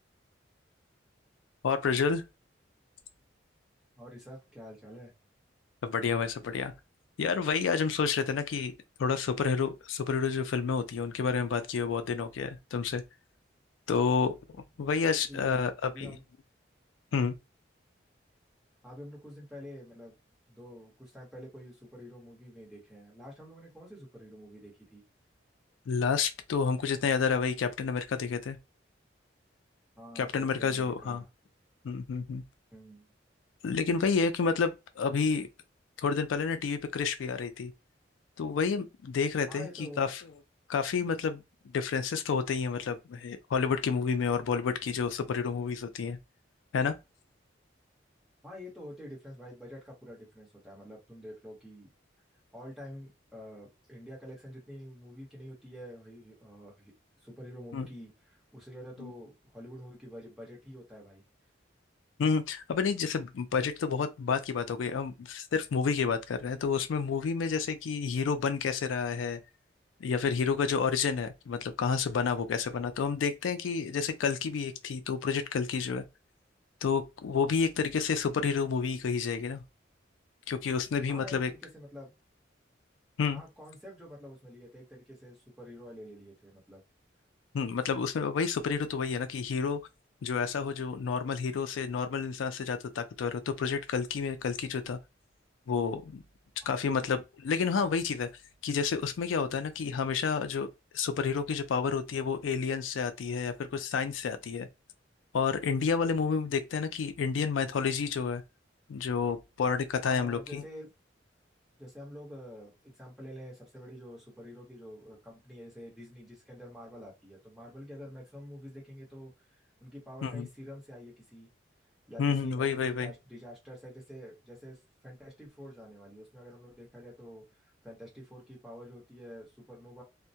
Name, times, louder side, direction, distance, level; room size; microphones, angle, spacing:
voice 1, 1.6-2.2 5.8-6.7 7.2-8.7 9.0-13.0 13.9-14.3 14.8-16.2 17.1-17.4 25.9-28.6 30.2-31.2 31.8-32.4 33.6-35.5 36.0-37.7 38.4-40.2 40.7-41.4 41.7-46.2 46.7-46.9 57.7-57.9 59.0-59.1 62.2-69.4 70.0-76.0 76.8-79.6 80.5-81.5 83.2-83.4 87.5-89.8 90.2-95.0 95.7-96.2 96.7-98.3 98.6-100.7 100.9-104.7 105.3-108.4 108.9-110.6 120.2-120.5 122.2-123.1, left 5 dB, 90° left, 0.4 m, -30 dB
voice 2, 4.0-5.1 14.8-14.9 15.3-16.2 18.8-20.1 20.5-25.0 30.0-31.2 32.7-33.1 39.5-40.0 48.4-51.9 52.5-56.9 57.2-61.2 81.1-82.1 83.3-86.8 96.6-97.1 110.0-110.9 111.8-119.3 119.8-121.5 122.1-130.0, equal, 5° right, 1.0 m, -47 dB
2.2 x 2.1 x 2.6 m
head